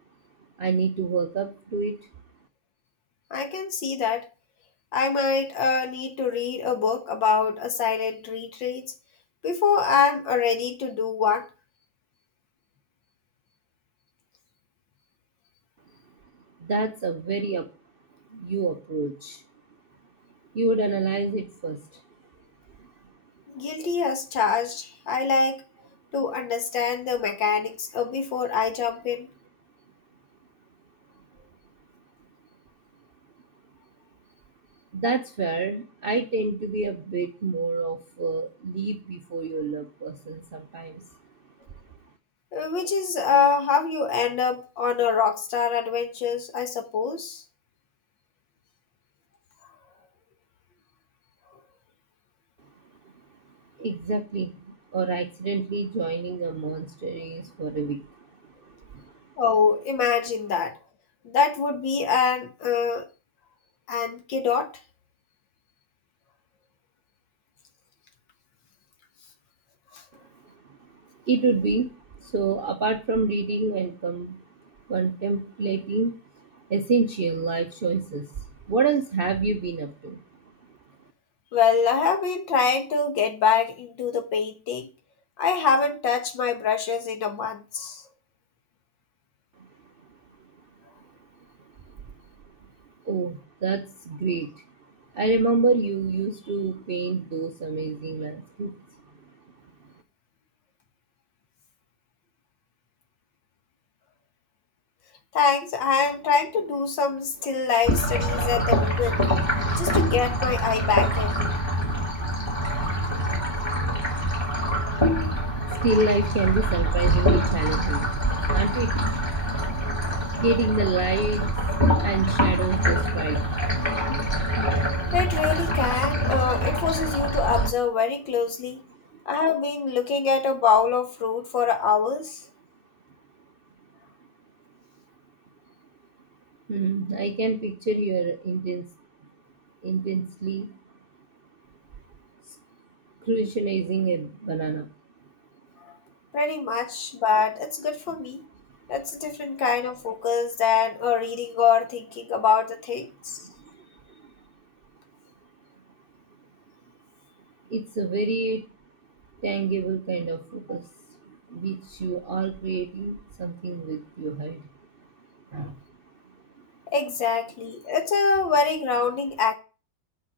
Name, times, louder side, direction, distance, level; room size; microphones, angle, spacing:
voice 1, 0.6-2.0 16.6-17.7 18.3-19.4 20.5-21.8 34.9-41.0 53.8-54.6 54.9-58.1 58.9-59.0 71.3-71.9 72.2-74.4 74.9-76.1 76.7-80.2 93.0-94.5 95.1-98.7 115.7-118.1 118.5-119.1 120.4-121.5 122.0-123.4 136.7-138.8 139.8-140.7 143.2-144.9 153.4-153.8 157.7-158.6 159.4-160.9 161.3-164.7 165.5-165.7, right 4 dB, 70° right, 0.5 m, -27 dB
voice 2, 3.3-4.3 4.9-8.8 9.4-11.5 23.5-25.6 26.1-29.3 42.5-47.4 59.4-60.8 61.3-63.0 63.9-64.7 81.5-84.9 85.4-88.0 105.3-109.2 109.8-111.3 125.1-128.8 129.3-132.4 146.3-148.4 148.9-153.4 160.7-160.8 166.9-169.5, left 5 dB, 75° left, 2.0 m, -24 dB
sound 1, 107.8-127.7, equal, 15° left, 2.0 m, -25 dB
8.5 x 5.6 x 6.1 m
omnidirectional pair, 2.1 m